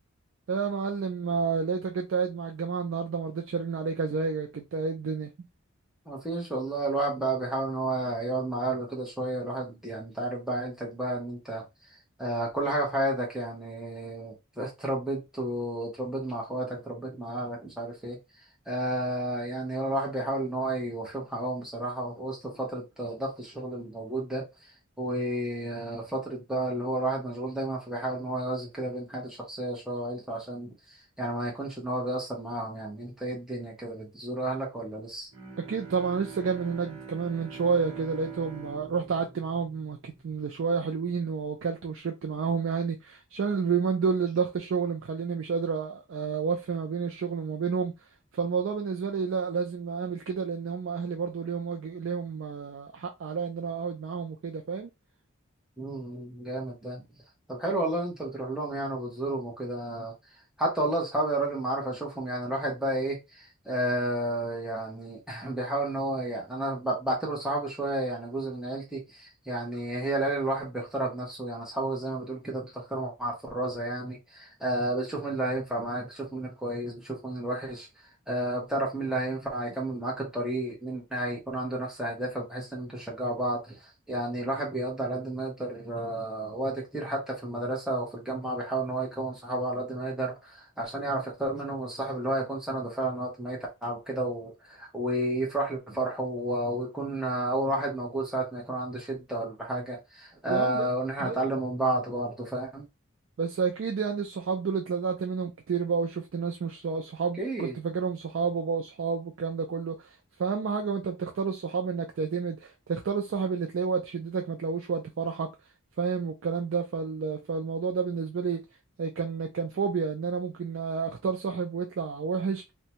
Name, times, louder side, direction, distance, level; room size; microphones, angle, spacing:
voice 1, 0.5-5.3 35.6-47.9 48.3-54.9 100.5-100.9 101.2-101.4 103.4-115.5 116.0-118.6 119.0-122.7, right 5 dB, 55° right, 0.3 m, -30 dB
voice 2, 6.1-11.6 12.2-18.2 18.7-24.5 25.0-30.7 31.2-35.3 55.8-57.0 57.5-60.1 60.6-77.9 78.3-83.8 84.1-102.8 107.4-107.7, right 1 dB, ahead, 0.7 m, -31 dB
Bowed string instrument, 35.3-40.6, right 5 dB, 80° right, 0.9 m, -44 dB
2.6 x 2.1 x 2.8 m
head